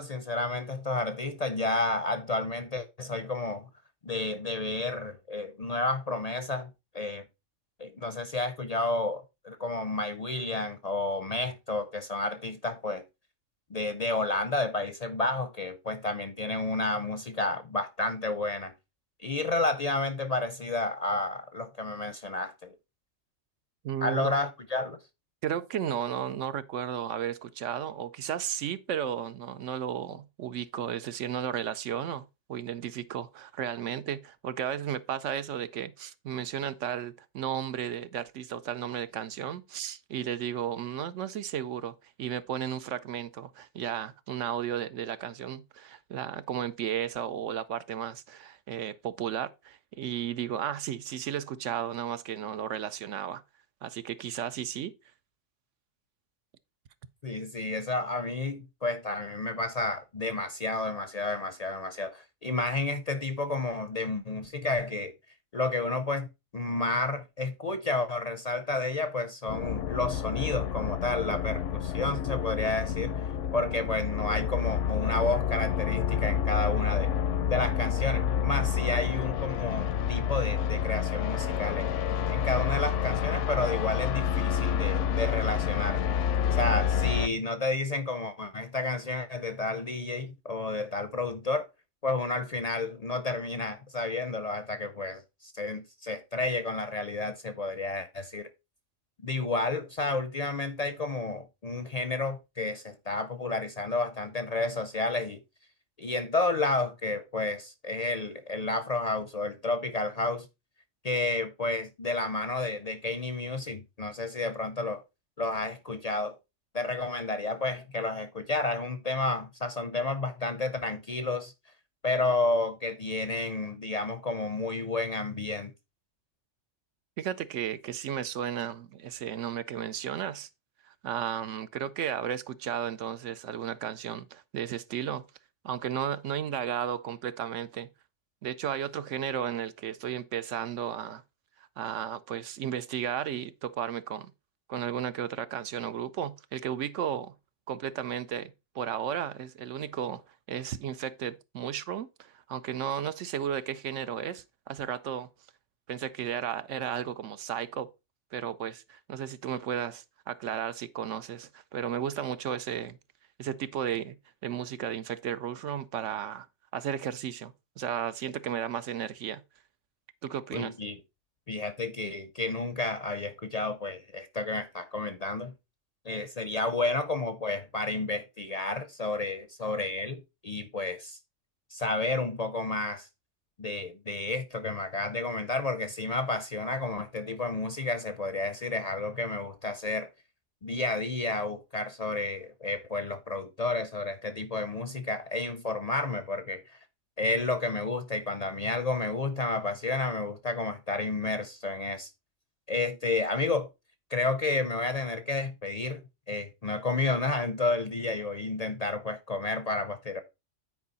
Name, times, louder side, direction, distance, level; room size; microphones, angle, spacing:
voice 1, 0.0-3.7 4.0-7.3 7.8-13.0 13.7-18.7 19.2-22.8 24.0-25.0 57.2-65.1 65.5-66.3 66.5-77.1 77.5-81.9 82.3-86.0 86.5-91.7 92.0-98.5 99.2-105.4 106.0-110.5 111.0-115.0 115.4-116.4 116.7-121.5 122.0-125.7 170.5-171.0 171.5-175.5 176.0-181.2 181.7-183.1 183.6-190.1 190.6-196.8 197.2-202.1 202.7-203.7 204.1-210.2, left 2 dB, 45° left, 0.5 m, -31 dB
voice 2, 23.8-24.3 25.4-53.4 53.8-54.9 127.2-130.5 130.9-135.2 135.6-137.9 138.4-141.2 141.8-144.3 144.7-147.3 147.7-150.2 150.5-155.3 155.9-157.9 158.3-163.0 163.4-164.2 164.4-166.5 166.7-169.4 170.2-170.7, right 9 dB, 80° right, 1.0 m, -34 dB
sound 1, 69.5-87.3, left 9 dB, 80° left, 0.9 m, -28 dB
9.6 x 4.7 x 4.0 m
omnidirectional pair, 1.3 m